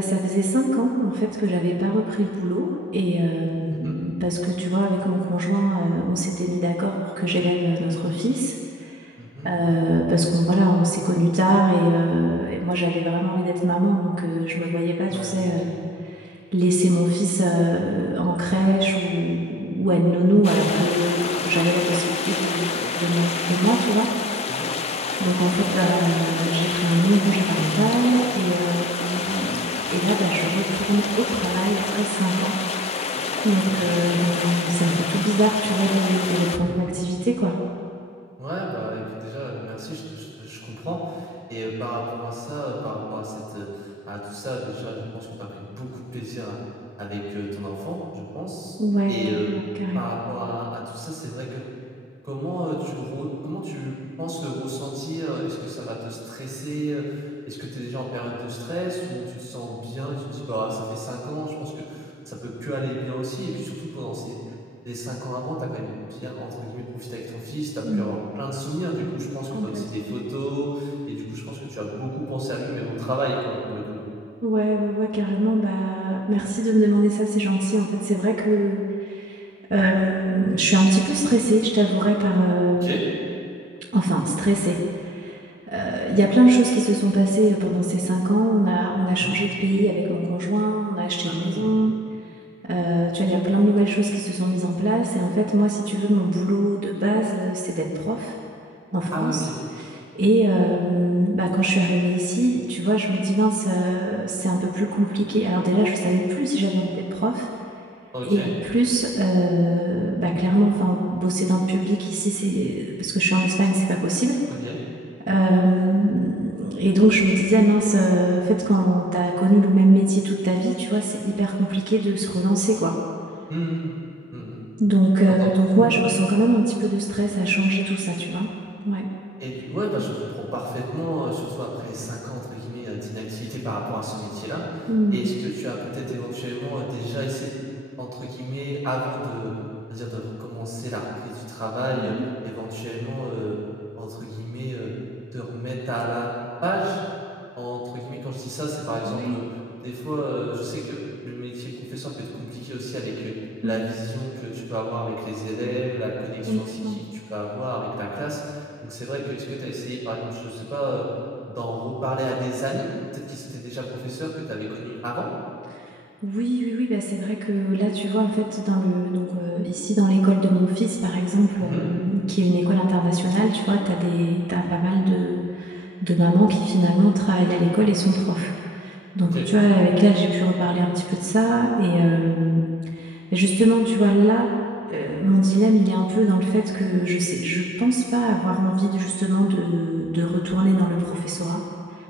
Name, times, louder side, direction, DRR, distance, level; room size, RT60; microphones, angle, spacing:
voice 1, 0.0-8.5 8.8-9.1 9.4-15.7 16.0-24.1 24.4-24.5 25.2-32.6 32.8-37.6 48.8-50.1 67.8-68.2 69.5-70.0 74.4-79.4 79.7-83.0 83.9-85.4 85.7-91.9 92.6-98.3 98.9-99.4 100.1-107.5 108.2-114.4 115.3-122.9 124.8-128.5 128.8-129.1 134.9-135.3 141.9-142.2 149.1-149.4 153.6-153.9 156.5-157.0 166.2-182.6 182.9-184.5 184.9-191.6, right 1 dB, 50° right, -5 dB, 2.4 m, -21 dB
voice 2, 9.2-9.6 15.1-15.3 15.6-15.7 24.5-24.7 33.7-33.8 36.6-36.9 38.4-46.6 47.0-48.8 49.1-49.5 49.9-51.6 52.2-64.4 64.8-74.0 82.8-83.0 89.2-89.4 91.2-91.7 99.1-99.6 108.1-108.5 114.5-114.8 123.5-124.0 124.3-124.6 125.2-125.5 125.8-126.0 129.4-137.5 138.0-139.6 139.9-143.6 143.9-144.9 145.3-146.3 146.6-147.0 147.6-153.4 153.6-161.1 161.5-165.3 171.6-171.9 179.3-179.5, equal, 20° right, -5 dB, 6.7 m, -31 dB
sound 1, 20.4-36.6, left 5 dB, 35° left, 0.7 m, -28 dB
23.5 x 13.0 x 9.5 m, 2.3 s
head